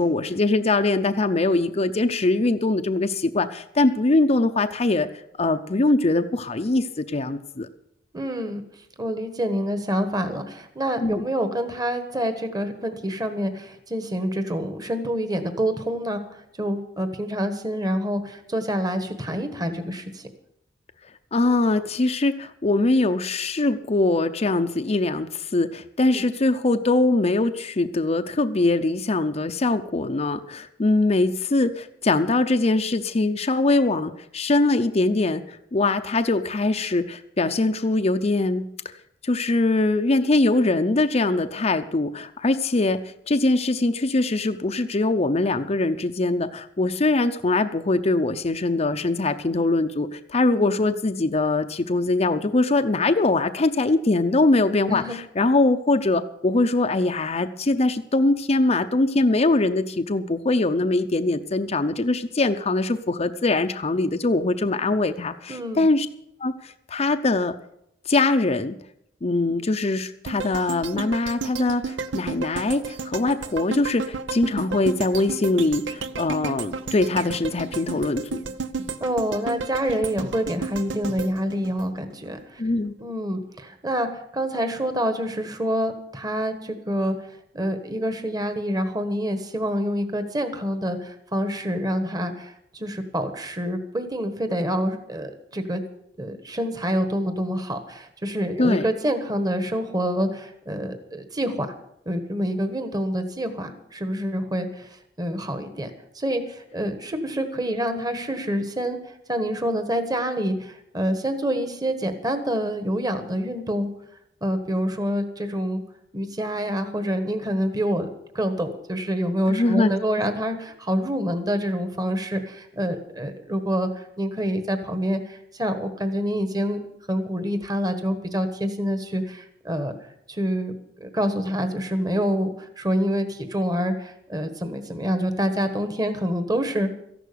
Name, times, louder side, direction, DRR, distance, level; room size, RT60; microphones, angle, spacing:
voice 1, 0.0-5.1 5.4-7.7 11.0-11.2 21.3-38.6 39.2-43.0 43.3-66.1 66.4-67.5 68.1-68.8 69.2-78.4 82.6-82.9 98.6-98.9 119.5-119.9, left 2 dB, 35° left, 8 dB, 0.6 m, -22 dB
voice 2, 8.1-8.6 9.0-20.3 26.1-26.2 50.5-50.7 54.9-55.2 65.5-65.8 79.0-82.6 83.0-87.1 87.5-95.8 96.2-101.7 102.0-113.9 114.4-115.8 116.1-118.1 118.3-129.9 130.3-130.7 131.0-136.9, equal, 20° right, 8 dB, 1.3 m, -27 dB
sound 1, 70.2-82.4 82.8-82.9, right 4 dB, 80° right, 0.7 m, -33 dB
14.0 x 11.0 x 6.8 m, 0.78 s
head